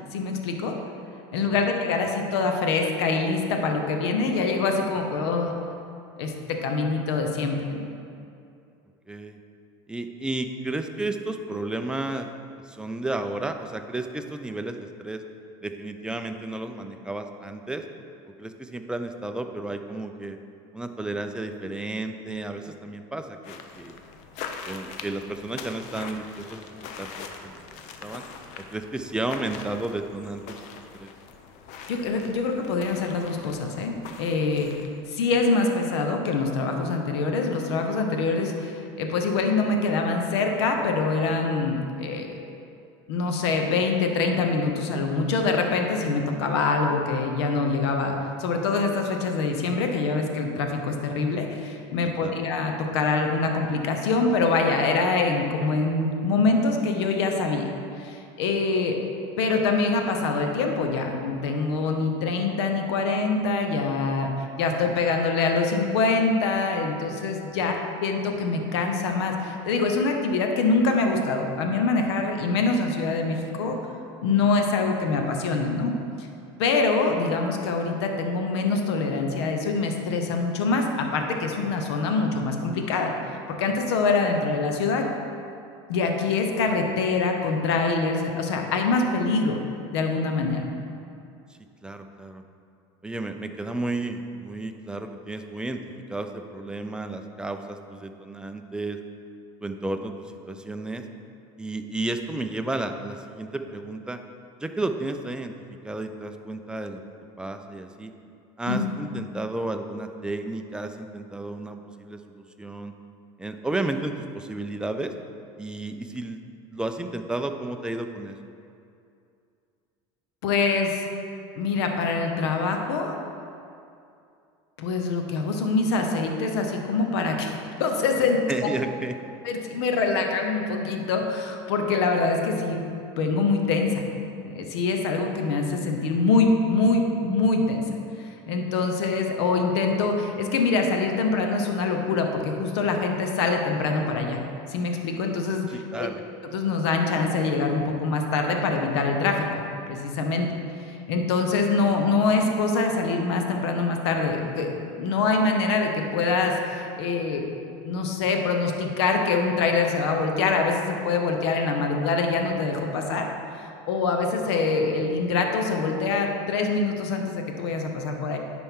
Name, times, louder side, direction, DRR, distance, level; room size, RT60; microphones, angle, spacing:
voice 1, 0.1-0.8 1.3-5.5 6.2-7.9 31.9-34.7 35.1-42.3 43.1-57.7 58.0-59.0 59.4-64.3 64.6-67.7 68.0-73.8 74.2-75.9 76.2-76.3 76.6-83.1 83.5-85.0 85.9-89.6 89.9-90.7 108.7-108.9 120.4-121.0 121.6-123.1 124.8-128.4 129.4-134.0 134.5-137.8 138.2-144.4 144.7-146.1 146.5-149.5 149.9-150.5 150.8-157.5 157.8-163.2 163.5-168.4, left 4 dB, 85° left, 3 dB, 0.8 m, -24 dB
voice 2, 9.1-9.4 9.9-12.3 12.6-15.2 15.6-17.8 18.4-20.4 20.7-24.0 24.7-26.7 27.0-27.5 28.0-28.2 28.6-30.7 30.9-31.1 52.2-52.3 67.5-67.7 91.8-92.4 93.0-95.8 96.1-99.0 99.6-101.0 101.6-104.2 104.6-105.5 105.8-107.0 107.4-108.1 108.6-112.9 113.4-115.1 115.6-116.4 116.7-118.4 128.2-129.1 145.7-146.2, right 2 dB, 5° right, 6 dB, 0.4 m, -32 dB
sound 1, 23.4-35.0, left 6 dB, 60° left, 0.6 m, -42 dB
10.0 x 4.3 x 3.7 m, 2.5 s
supercardioid pair, 115°, 14 cm